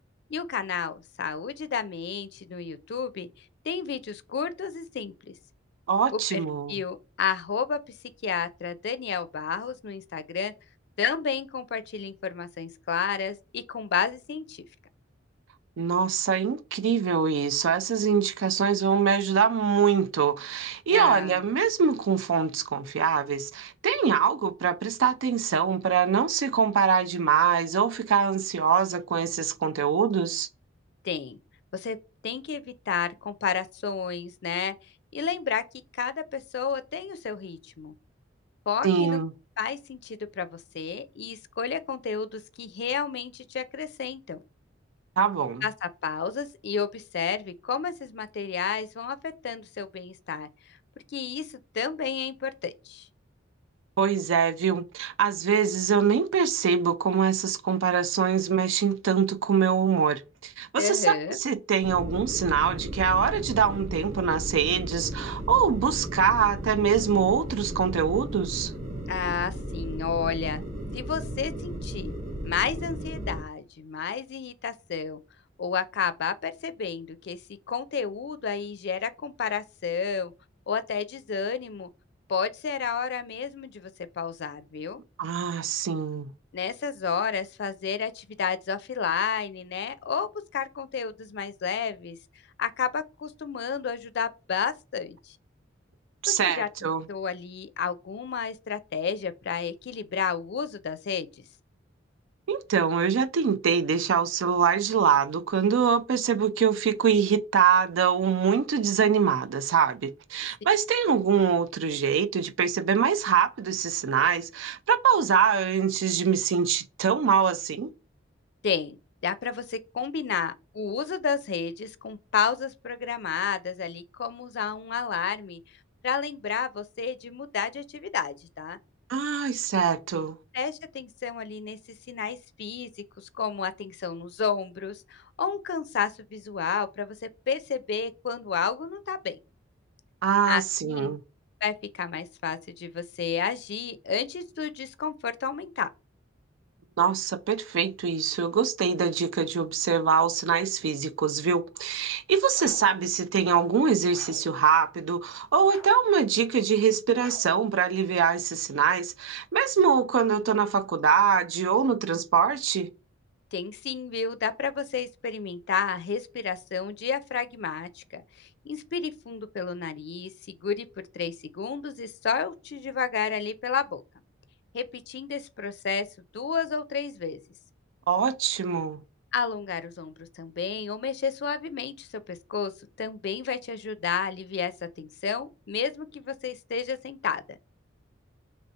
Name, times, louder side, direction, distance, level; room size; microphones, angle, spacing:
voice 1, 0.3-3.3 3.6-5.4 6.1-6.4 6.7-7.8 8.2-10.5 11.0-14.6 20.9-21.5 31.0-31.4 31.7-32.0 32.2-34.7 35.1-35.6 36.0-37.9 38.7-39.2 39.6-44.4 45.6-50.5 51.1-51.5 51.7-53.1 60.8-61.4 69.1-70.6 70.9-72.1 72.4-75.2 75.6-77.4 77.7-80.3 80.7-81.9 82.3-85.0 86.5-92.2 92.6-95.4 96.3-101.3 118.6-119.0 119.2-125.6 126.0-128.8 130.5-131.8 132.1-132.9 133.2-139.4 140.5-141.2 141.6-145.9 163.5-170.3 170.6-170.9 171.1-174.0 174.7-176.1 176.3-177.4 179.3-182.7 183.0-187.6, left 6 dB, 60° left, 0.4 m, -31 dB
voice 2, 5.9-6.8 15.8-30.5 38.8-39.3 45.2-45.6 54.0-68.7 85.2-86.3 96.2-97.0 102.5-117.9 129.1-130.4 140.2-141.2 147.0-162.9 178.1-179.0, right 7 dB, 85° right, 0.4 m, -24 dB
sound 1, 61.8-73.4, equal, 40° right, 1.2 m, -35 dB
sound 2, 152.5-153.0 154.1-154.6 155.6-156.1 157.1-157.6, left 1 dB, 5° left, 1.0 m, -47 dB
3.1 x 2.7 x 4.3 m
head